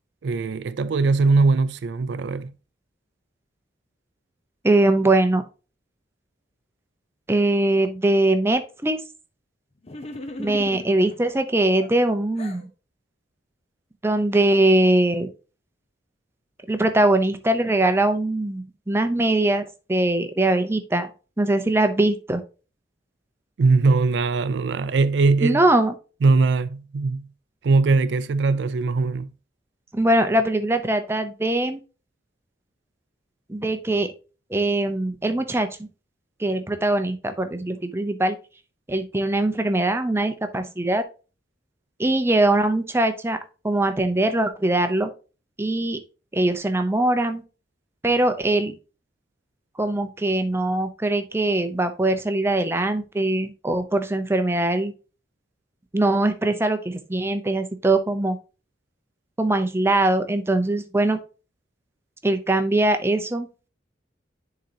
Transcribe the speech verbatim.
Eh, esta podría ser una buena opción para ver. Eh, bueno, eh, de Netflix me he visto ese que es de un, donde el protagonista le regala un- unas medias de, de abejita. No sé si las has visto. No, nada, no, nada. Eh, eh, eh, No. no, nada. Como que de qué se trata, así más o menos. Bueno, la película trata de, de que em, el muchacho, que es el protagonista, por decirlo así, principal, él tiene una enfermedad, una discapacidad, y llega una muchacha como a atenderlo, a cuidarlo, y ellos se enamoran, pero él como que no cree que va a poder salir adelante, o por su enfermedad él no expresa lo que siente, es así todo como, como aislado. Entonces, bueno, él cambia eso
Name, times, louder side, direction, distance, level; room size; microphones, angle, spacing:
voice 1, 0.2-2.5 23.6-25.6 26.2-27.3 27.6-29.3, right 3 dB, 65° right, 0.4 m, -20 dB
voice 2, 4.6-5.4 7.3-9.0 10.4-12.7 14.0-15.3 16.7-21.1 21.4-22.4 25.4-25.9 29.9-31.8 33.5-34.1 34.5-35.9 36.4-38.4 38.9-41.0 42.0-43.4 43.6-45.1 45.6-46.0 46.3-47.4 48.0-48.8 49.8-54.9 55.9-58.4 59.4-61.2 62.2-63.5, right 2 dB, 15° right, 0.7 m, -21 dB
sound 1, 9.8-11.2 11.8-12.7, left 2 dB, 35° left, 0.8 m, -37 dB
10.0 x 3.9 x 2.8 m
head